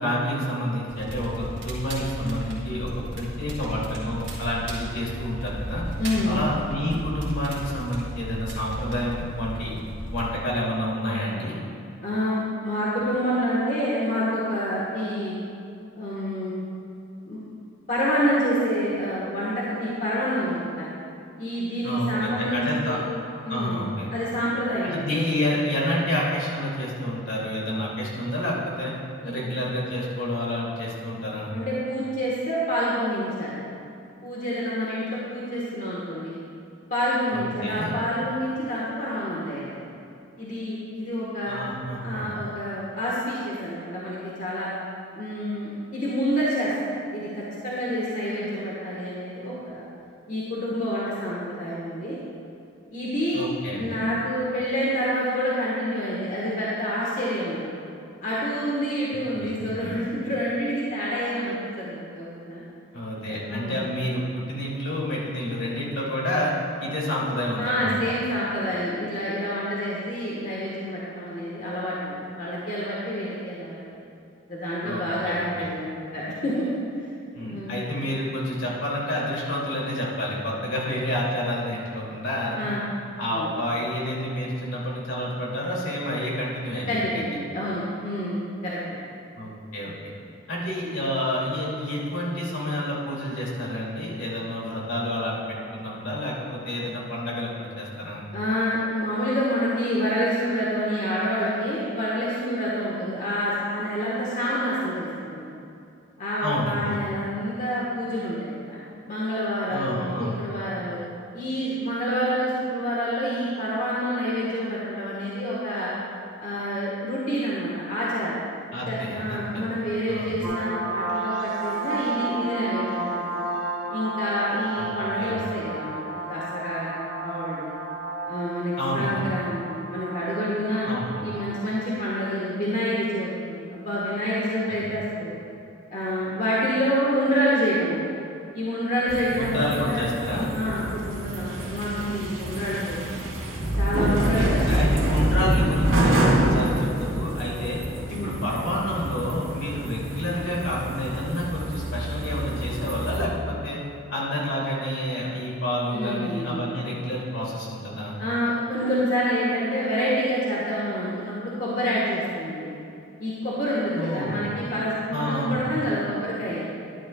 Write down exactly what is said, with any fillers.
ఫ్యామిలీకి సంబంధించి అంటే ఒక కుటుంబానికి సంబంధించి ఒక ప్రత్యేక వంటకం అలాంటివి చేస్తూ ఉంటారు కదా! హ్మ్. అలా మీ కుటుంబానికి సంబంధించి ఏదైనా సాంప్రదాయం వంటి వంటకాలేమన్నా ఉన్నాయా అండి? ఆ! మా కుటుంబంలో అంటే మాకొక ఈ హ్మ్. హ్మ్. పరమాన్నం చేసే ఆహ్, వంటకం ఈ పరమాన్నం ఉంది కదా! ఈ ఆ! దీనికి ఓకే. ఓకే. అంటే త సంబంధించి ఆహా! హ్మ్. ఓకే. అది సాంప్రదాయం. అంటే దీ ఎ ఎలాంటి అకేషన్‌లో చేస్తూ ఉంటారు? ఏదన్నా అకేషన్ ఉందా? లేకపోతే ఈ రెగ్యులర్‌గా చేసుకోవడం అలా చేస్తూ ఉంటారా? అంటే పూజ చేస్తే పాలు పొంగించాలి. పూజ ఏదైనా మన ఇంట్లో పూజ చేస్తున్నాం అనుకోండి. పాలు పొంగించాలి. ఓకే. ఆ పాలు పొంగించి దాంతో పరమాన్నం తయారవుతుంది. ఇది ఇది ఒక ఆహాహా! ఆహ్, ఒక ఆస్పీషియస్ అనమాట. మనకి చాలా హ్మ్. ఇది ముందర చేస్తారు. ఇది ఖచ్చితంగా చేసి నైవేద్యం పెట్టాలి అనేది ఒక ఈ కుటుంబ వంట సాంప్రదాయం ఉంది. ఇది ఓకే అండి. నాకు పెళ్ళైన తర్వాత కూడా కంటిన్యూ అయింది. అది పెద్ద ఆశ్చర్యం నాకు. అటూ ఉంది, ఇటూ ఉంది. సో, రెండు రెండిటికి తేడా ఏమి అనిపించదు నాకు ఓకేనా. అదే. అంటే హ్మ్. మీరు పుట్టినిల్లు, మెట్టినిల్లు రెండిట్లో కూడా ఇదే సాంప్రదాయం ఆ! ఉందన్నమాట. సేమ్ సాంప్రదాయం. ఇలా ఇలా వంట చేసి నైవేద్యం పెట్టడం అనేది అలవాటుంది. వాళ్ళకి అలవాటే, వీళ్ళకి అలవాటే. సో, దాంట్లో బాగా ఓకే. ఓకే. ఆరితేరాననమాట. హ్మ్. హ్మ్. అయితే మీరు కొంచెం చెప్పాలంటే అదృష్టవంతులనే చెప్పాలి. కొత్తగా వేరే ఆచారాలు నేర్చుకోకుండా ఆ! ఆహ్, అవును. ఆహ్, ఏదైతే మీరు చిన్నప్పటి నుంచి అలవాటు పడ్డారో సేమ్ అయ్యే కంటిన్యూ అయ్యాయి కంటిన్యూ ఇప్పటికి. అయింది. అవును. హ్మ్. కరెక్ట్. ఓకే. ఓకే. అంటే ఆహ్, ఎ ఎటువంటి సమయాల్లో పూజలు చేస్తారండి? ఏదన్నా వ్రతాలు అలాంటివి పెట్టుకున్నప్పుడా? లేకపోతే ఏదైనా పండగలప్పుడు చేస్తారా? ఆ! మామూలుగా మనకి వరలక్ష్మి వ్రతం అని ఆడవాళ్ళకి వరలక్ష్మి వ్రతం ఉంటుంది. ఆహ్, ఆ నెలంతా శ్రావణ మాసం చేసుకుంటాం మనం. ఆ! ఆ అవునండి. నెలంతా పూజలుంటాయట. మంగళవారాలు, ఓహో! శుక్రవారాలు. ఈ మంగళవారాలు, శుక్రవారాల్లో ఈ పరమాన్నం నైవేద్యం పెట్టడం అనేది ఒక ఆహ్, రొటీన్ అనమాట. ఆచారం. ద అదే. ఆ! అదే. మనం వేరేవి ఆ! చేసినా, వాటిలో ఒకటి చేసినా ఇది, ఇది నైవేద్యం పెట్టడం. ఇంకా ఈ ఓకే. పండుగలొస్తాయి గదా! మనకి దసరా, దీపావళి, ఆహ్, మనకి అవునండి. సంక్రాంతి, మనకి అడుగడుగునా అవును. ఈ మంచి మంచి పండుగలు, వినాయక చవితి. అబ్బా! వినాయక చవితి అదే. అయితే అసలు ఆహ్, వాటిల్లో ఉండ్రాళ్ళు జేయటం ఒకటి. ఈ ఉండ్రాళ్ళు జేయటం ఉండ్రాళ్ళు కూడా కూడా చేస్తారా? ఆ! ఖచ్చితంగా అస్తమానం ఈ ఉండ్రాళ్ళు చేయటం. చాలా ఉండ్రాళ్ళు ఓకే. చేస్తాం. అయితే ఉండ్రాళ్ళ గురించి చాలా చెప్పారు. అయితే ఇప్పుడు హ్మ్. పరమాన్నంలో మీరు రెగ్యులర్‌గా కాకుండా ఏదన్నా కొంచెం స్పెషల్‌గా ఏమన్నా చేసేవాళ్ళా? లేకపోతే అందరిలాగానే ఈ పాలు గాని హ్మ్. అవన్నీ రెగ్యులర్ ప్రాసెస్ ఉంటదా? ఆ! కొన్ని కొన్ని సార్లేంటంటే వెరైటీగా చేద్దాం అని అనుకున్నప్పుడు కొబ్బరి యాడ్ చేస్తానండి. ఈ కొబ్బరుంటుంది గదా! ఓహ్! మనకి పరస్ మనం ఆ! కొడతాం గదా! కొబ్బరికాయ.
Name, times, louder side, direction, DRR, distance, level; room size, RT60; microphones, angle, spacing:
voice 1, 0.0-5.8 6.2-9.8 10.1-11.6 21.8-23.0 23.5-24.1 24.8-28.9 29.2-31.5 37.3-37.9 41.5-42.3 53.3-54.0 59.4-59.7 62.9-66.5 66.8-68.1 74.8-75.7 77.3-82.6 83.2-87.2 89.4-89.9 90.5-98.2 106.4-107.0 109.7-110.4 118.7-119.7 120.1-120.4 124.8-124.9 125.2-125.4 128.8-129.3 130.9-131.2 134.7-134.9 139.4-140.5 143.9-144.1 144.3-147.8 148.1-153.8 154.1-158.2 163.9-164.5 165.1-165.7, left 1 dB, 70° left, -5 dB, 2.6 m, -29 dB
Crackle, 0.9-10.3, equal, 75° right, 2.6 m, -35 dB
voice 2, 6.0-6.4 12.0-15.3 16.0-16.5 17.2-17.4 17.9-20.9 21.4-23.0 23.4-25.1 29.2-29.4 31.5-33.6 34.2-36.4 36.9-39.9 40.4-41.6 42.0-44.7 45.1-49.9 50.3-52.2 52.9-53.5 53.8-57.8 58.2-62.6 63.3-63.8 67.6-74.0 74.5-76.7 77.4-77.9 82.5-82.8 83.3-83.5 86.9-89.0 98.3-105.5 106.2-108.8 109.1-111.0 111.3-115.9 116.4-118.4 118.8-123.5 123.9-127.8 128.3-130.9 131.2-135.4 135.9-138.1 138.5-140.0 140.3-143.2 143.8-144.6 148.1-148.3 155.9-156.7 158.2-162.7 163.2-166.7, equal, 40° left, -6 dB, 1.3 m, -28 dB
sound 1, 120.4-131.8, right 2 dB, 5° right, 1.8 m, -32 dB
sound 2, 139.1-153.2, right 1 dB, 90° right, 1.6 m, -26 dB
13.0 x 11.0 x 2.3 m, 2.5 s
head